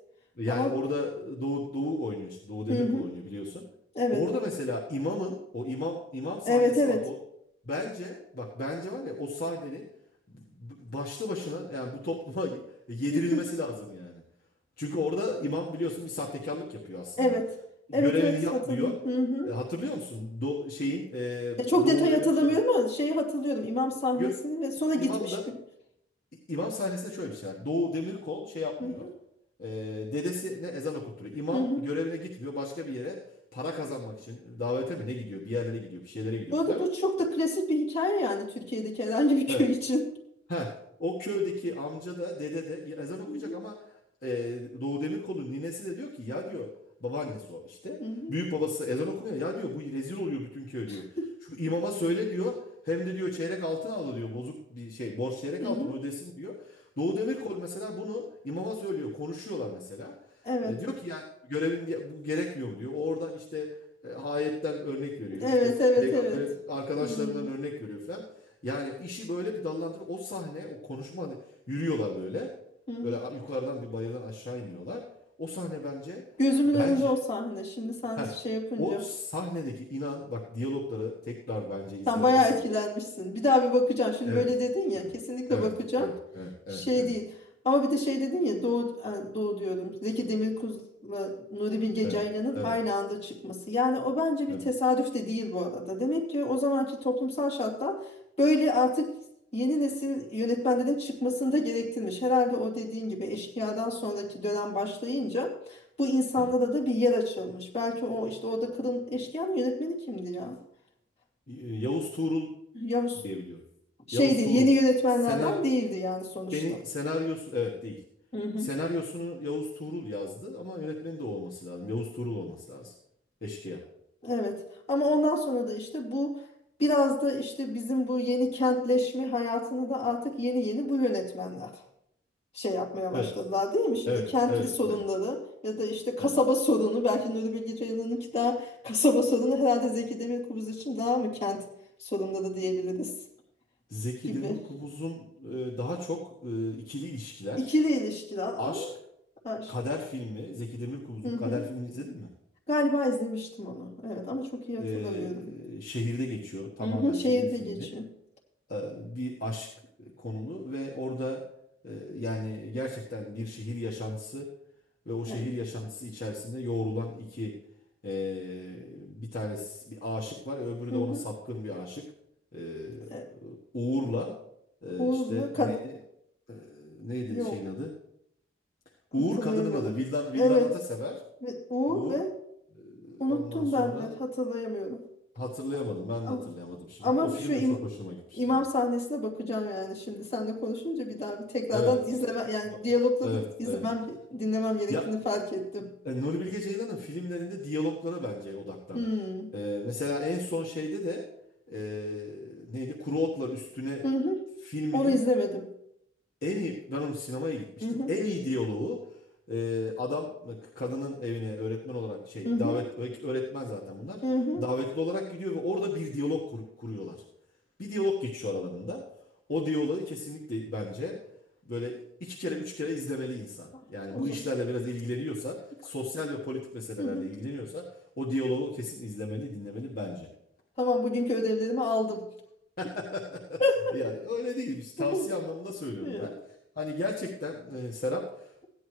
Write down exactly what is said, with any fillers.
Yani Ama... orada Doğu, Doğu oynuyor. Doğu Demirkol oynuyor biliyorsun. Evet. Orada mesela imamın, o imam imam sahnesi evet, evet. var. O, bence, bak bence var ya o sahnenin başlı başına yani bu topluma yedirilmesi lazım yani. Çünkü orada imam biliyorsun bir sahtekarlık yapıyor aslında. Evet. Evet, görevini evet, yapmıyor. Hı hı. Hatırlıyor musun? Do şeyin e, ya çok detay hatırlamıyorum ama şeyi hatırlıyorum. İmam sahnesini ve sonra gitmiş. İmam sahnesinde şöyle bir şey var. Doğu Demirkol şey yapmıyor. Hı hı. E, dedesine ezan okutturuyor. İmam hı hı. görevine gitmiyor. Başka bir yere para kazanmak için davete mi ne gidiyor? Bir yerlere gidiyor. Bir şeylere gidiyor. Bu arada bu çok da klasik bir hikaye yani Türkiye'deki herhangi bir köy evet. için. He, o köydeki amca da dede de ezan okuyacak ama e, Doğu Demirkol'un ninesi de diyor ki ya diyor babaannesi o işte. Hı hı. Büyük babası ezan okuyor. Ya diyor bu rezil oluyor bütün köy diyor. Şu imama söyle diyor. Hem de diyor çeyrek altın aldı diyor. Bozuk bir şey borç çeyrek altın ödesin diyor. Doğu Demirkol mesela bunu imama söylüyor. Konuşuyorlar mesela. Evet. E, diyor ki yani görevin bu gerekmiyor diyor. Oradan işte e, ayetten örnek veriyor. Evet işte, evet evet. Arkadaşlarından hı. örnek veriyor falan. Yani işi böyle bir dallandırıyor. O sahne, o konuşma yürüyorlar böyle. Hı. Böyle yukarıdan bir bayırdan aşağı iniyorlar. O sahne bence... Gözümün bence, önünde o sahne. Şimdi sen he, şey yapınca... O sahnedeki inan, bak diyalogları tekrar bence... Sen bayağı etkilenmişsin. Bir daha bir bakacağım. Şimdi evet. böyle dedin ya, kesinlikle evet, bakacağım. Evet, evet, evet, şey evet. değil. Ama bir de şey dedin ya, Doğu, Doğu diyorum. Zeki Demirkubuz'la Nuri Bilge Ceylan'ın evet, evet. aynı anda çıkması. Yani o bence bir evet. tesadüf de değil bu arada. Demek ki o zamanki toplumsal şartlar böyle artık yeni nesil yönetmenlerin çıkmasını da gerektirmiş. Herhalde o dediğin gibi Eşkıya'dan sonraki dönem başlayınca bu insanlara da bir yer açılmış. Belki o işte orada kadın Eşkıya'nın yönetmeni kimdi ya? Yavuz Tuğrul Yavuz diyebiliyorum. Şeydi, Yavuz yeni yönetmenlerden senaryo, değildi yani sonuçta. Benim senaryosu evet değil. Hı hı. Senaryosunu Yavuz Tuğrul yazdı ama yönetmeni de olması lazım. Yavuz Tuğrul olması lazım. Eşkıya. Evet. Ama ondan sonra da işte bu biraz da işte bizim bu yeni kentleşme hayatını da artık yeni yeni bu yönetmenler şey yapmaya başladılar evet. değil mi? Şimdi evet, kentli evet, sorunları evet. ya da işte kasaba sorunu, belki Nuri Bilge Ceylan'ınki daha kasaba sorunu, herhalde Zeki Demirkubuz için daha mı kent sorunları diyebiliriz? Zeki Demirkubuz'un daha çok ikili ilişkiler. İkili ilişkiler. Aşk, aşk. Kader filmi. Zeki Demirkubuz'un Kader filmini izledin mi? Galiba izlemiştim onu. Evet ama çok iyi hatırlamıyorum. Ee, şehirde geçiyor. Tamamen. Hı hı, şehirde geçiyor. Ee, bir aşk konulu ve orada e, yani gerçekten bir şehir yaşantısı ve o şehir evet. yaşantısı içerisinde yoğrulan iki e, bir tanesi bir aşık var, öbürü de ona sapkın bir aşık. Ee, evet. Uğur'la e, Uğur'la işte kad- ne, e, neydi Yok. şeyin adı? Uğur kadının adı. Vildan, Vildan evet. Atasever. Ve Uğur, Uğur ve unuttum ben de, hatırlayamıyorum. Hatırlayamadım, ben de ama, hatırlayamadım şimdi. Ama o şu im- imam sahnesine bakacağım yani şimdi seninle konuşunca bir daha bir tekrardan evet. izleme, yani diyalogları evet, izlemem, evet. dinlemem gerektiğini ya, fark ettim. E, Nuri Bilge Ceylan'ın filmlerinde diyaloglara bence odaklanıyor. Hmm. E, mesela en son şeyde de e, neydi? Kuru Otlar Üstüne hı hı. filmi. Onu izlemedim. En iyi, ben onu sinemaya gitmiştim. Hı hı. En iyi diyaloğu Ee, adam kadının evine öğretmen olarak şey hı hı. davet öğretmen zaten bunlar. Hı hı. Davetli olarak gidiyor ve orada bir diyalog kur, kuruyorlar. Bir diyalog geçiyor aralarında. O diyaloğu kesinlikle bence böyle iki kere üç kere izlemeli insan. Yani bu işlerle biraz ilgileniyorsa, sosyal ve politik meselelerle ilgileniyorsa o diyaloğu kesin izlemeli, dinlemeli bence. Tamam, bugünkü ödevlerimi aldım. Yani öyle değil, tavsiye anlamında söylüyorum ben. Hani gerçekten e, Serap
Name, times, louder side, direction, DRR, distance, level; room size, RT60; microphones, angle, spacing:
voice 1, 0.4-3.6 4.1-7.1 7.6-9.8 10.3-12.6 12.9-14.2 14.8-17.3 17.9-19.0 19.4-22.5 24.2-24.3 25.0-25.4 26.5-29.1 29.6-33.2 33.5-36.8 39.5-39.6 40.5-43.8 44.2-46.7 47.0-48.0 48.3-51.0 51.5-60.1 60.6-63.8 64.0-65.7 66.0-71.4 71.7-72.5 73.0-75.0 75.4-76.2 76.7-77.1 78.2-78.3 78.8-82.4 84.2-84.5 84.9-85.1 85.5-85.7 86.0-87.1 92.0-92.2 92.5-92.7 94.5-94.6 106.4-106.5 111.5-112.5 113.2-113.6 114.1-114.7 115.3-115.6 116.5-118.0 118.6-122.9 123.4-123.8 133.1-133.3 134.1-135.0 136.2-136.3 143.9-147.7 148.6-148.9 149.7-152.3 154.8-157.9 158.7-159.7 160.0-161.4 161.8-164.5 165.0-167.5 168.0-172.0 172.5-174.3 174.8-175.9 176.5-177.9 179.1-181.2 181.9-182.2 182.7-184.1 185.4-188.6 191.7-191.9 192.7-192.8 193.2-193.8 194.9-195.1 196.0-199.0 199.5-201.2 201.7-204.1 204.6-205.2 206.4-209.0 209.5-214.2 214.6-217.2 217.8-219.0 219.5-221.2 221.6-227.9 228.2-230.3 232.8-233.6 233.9-236.4 236.8-238.6, left 2 dB, 50° left, -4 dB, 1.4 m, -33 dB
voice 2, 2.7-3.1 3.9-4.2 6.4-7.1 13.1-13.4 17.2-17.5 17.9-19.5 21.6-25.4 28.8-29.1 31.5-31.8 36.5-40.0 43.3-43.6 48.0-48.3 50.9-51.0 55.6-55.9 60.4-60.8 65.4-66.4 67.0-67.5 72.9-73.1 76.4-79.0 82.1-86.1 86.7-87.3 87.6-98.0 98.4-99.1 99.5-110.6 112.8-113.2 114.1-116.6 118.3-118.7 124.2-124.6 124.9-126.3 126.8-131.7 132.5-141.6 142.0-143.1 144.3-144.6 147.5-148.9 149.4-149.7 151.2-151.6 152.7-155.4 156.8-158.1 165.3-165.5 170.9-171.2 173.1-173.2 175.0-175.8 177.3-177.6 179.2-180.0 180.3-180.7 181.4-182.3 183.2-185.0 186.3-186.5 187.0-187.8 188.4-195.9 198.9-199.5 204.0-204.4 204.9-205.7 207.8-208.1 212.4-212.8 214.2-214.6 224.1-224.4 227.0-227.3 230.8-232.2 233.6-234.0 235.1-235.3 236.0-236.3, left 1 dB, 35° left, -5 dB, 2.8 m, -28 dB
16.0 x 11.0 x 3.2 m, 0.76 s
head